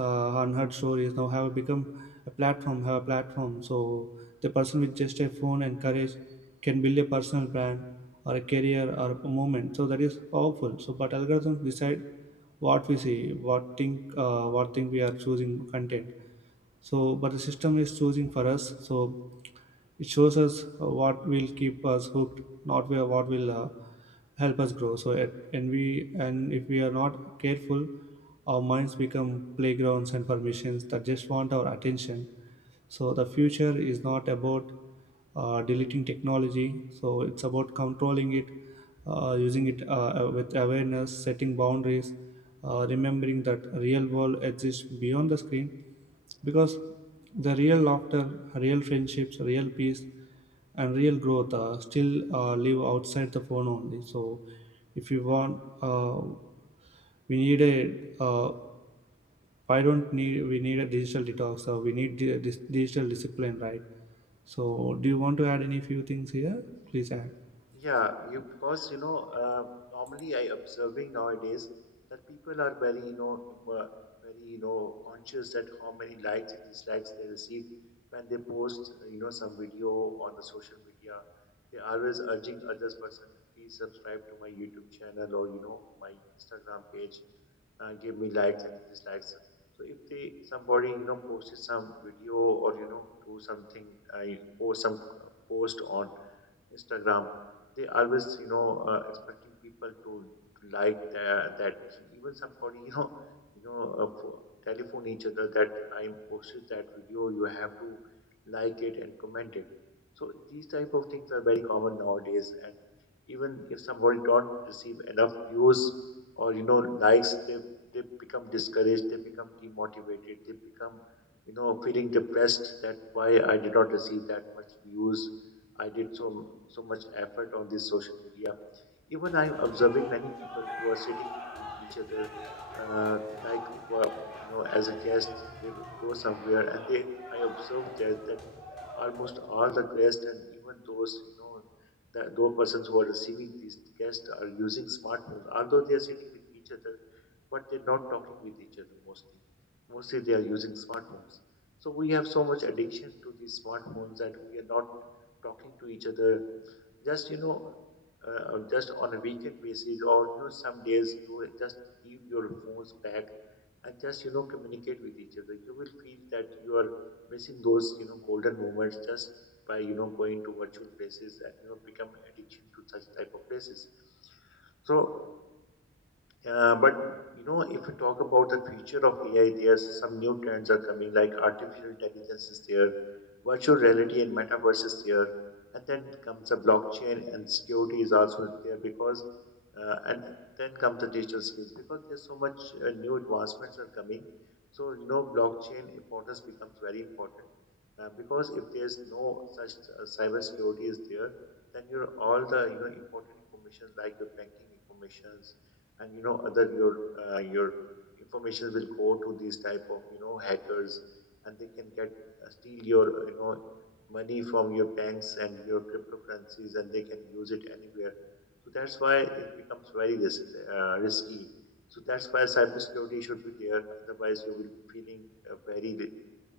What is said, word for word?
uh, unheard stories now have become a platform have a platform. So the person with just a phone and courage can build a personal brand or a career or a movement. So that is powerful. So but algorithms decide what we see, what think uh, what think we are choosing content. So but the system is choosing for us. So it shows us uh, what will keep us hooked, not where what will uh, help us grow. So at, and we and if we are not careful, our minds become playgrounds and permissions that just want our attention. So the future is not about uh, deleting technology. So it's about controlling it, uh, using it uh, with awareness, setting boundaries, uh, remembering that real world exists beyond the screen, because the real laughter, real friendships, real peace, and real growth uh, still uh, live outside the phone only. So if you want, uh, we need a uh, why don't need we need a digital detox, or we need di- dis- digital discipline, right? So do you want to add any few things here? Please add. Yeah, you because you know uh, normally I observing nowadays that people are very you know uh, very you know conscious that how many likes and dislikes they receive when they post uh, you know some video on the social media. They always urging others person please subscribe to my YouTube channel or you know my Instagram page, uh, give me likes and dislikes. So if they somebody you know posted some video or you know do something, I post some post on Instagram, they always you know uh, expecting people to, to like that, that even somebody you know you know uh, pho- telephone each other that I posted that video, you have to like it and comment it. So these type of things are very common nowadays, and even if somebody don't receive enough views or you know likes, they they become discouraged, they become demotivated, they become you know feeling depressed that why I did not receive that much views. I did so so much effort on this social media. Even I'm observing many people who are sitting with each other, uh, like uh, you know, as a guest, they will go somewhere, and they I observed that that almost all the guests and even those you know the those persons who are receiving these guests are using smartphones, although they are sitting with each other, but they're not talking with each other mostly. Mostly they are using smartphones. So we have so much addiction to these smartphones that we are not talking to each other. Just you know, uh, just on a weekend basis, or you know, some days you just leave your phones back and just you know communicate with each other. You will feel that you are missing those you know golden moments just by you know going to virtual places and you know become addiction to such type of places. So uh, but you know, if we talk about the future of A I, there's some new trends are coming, like artificial intelligence is there, virtual reality and metaverse is there, and then comes the blockchain and security is also there because, uh, and then comes the digital skills because there's so much uh, new advancements are coming. So you know, blockchain importance becomes very important uh, because if there's no such uh, cyber security is there, then your all the you know important information like your banking informations and you know other your uh, your information will go to these type of you know hackers, and they can get uh, steal your you know money from your banks and your cryptocurrencies, and they can use it anywhere. So that's why it becomes very ris- uh, risky. So that's why cybersecurity should be there, otherwise you will be feeling uh, very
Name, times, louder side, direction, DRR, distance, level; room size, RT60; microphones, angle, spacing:
voice 1, 0.0-2.1 2.4-4.1 4.4-6.1 6.6-7.8 8.2-12.0 12.6-16.1 16.9-19.1 20.0-22.3 22.6-23.7 24.4-27.2 27.4-27.9 28.5-32.2 33.0-34.6 35.3-38.5 39.1-42.1 42.6-45.7 46.4-46.8 47.3-50.0 50.7-54.4 55.0-56.4 57.3-58.6 59.7-63.8 64.6-66.6 66.9-67.3, right 2 dB, 35° right, 11 dB, 1.1 m, -28 dB
voice 2, 67.7-71.7 72.3-73.9 74.2-76.4 76.7-77.6 78.1-80.7 81.0-81.2 81.7-83.1 83.6-84.7 85.0-86.2 86.5-87.1 87.8-89.3 89.8-95.0 95.5-96.1 96.7-97.3 97.8-99.1 99.8-100.3 100.6-101.7 102.1-103.1 103.6-104.4 104.7-106.8 107.1-108.0 108.5-109.6 110.2-112.7 113.3-115.9 116.4-117.6 117.9-118.0 118.3-120.2 120.8-121.0 121.5-124.4 124.8-125.3 125.8-126.4 126.7-128.6 129.1-132.3 132.7-133.6 133.9-134.1 134.4-135.3 135.6-138.4 139.0-141.6 142.1-146.4 146.8-147.0 147.5-148.5 148.8-149.1 149.9-151.2 151.9-154.8 155.4-156.4 157.0-157.6 158.2-161.7 162.0-163.3 163.8-166.9 167.3-169.3 169.7-172.2 173.2-173.8 174.9-175.1 176.4-182.9 183.4-185.3 185.7-189.2 189.7-190.3 190.6-194.2 194.7-197.3 198.0-201.3 201.7-203.2 203.5-204.1 204.4-204.5 204.9-205.4 206.0-207.7 208.3-211.0 211.4-212.1 212.4-213.6 214.1-215.8 216.3-218.1 218.7-221.5 221.9-226.1, left 2 dB, 80° left, 10 dB, 1.8 m, -30 dB
sound 1, 129.2-139.7, left 1 dB, ahead, 8.0 m, -43 dB
28.0 x 28.0 x 7.2 m, 1.1 s
head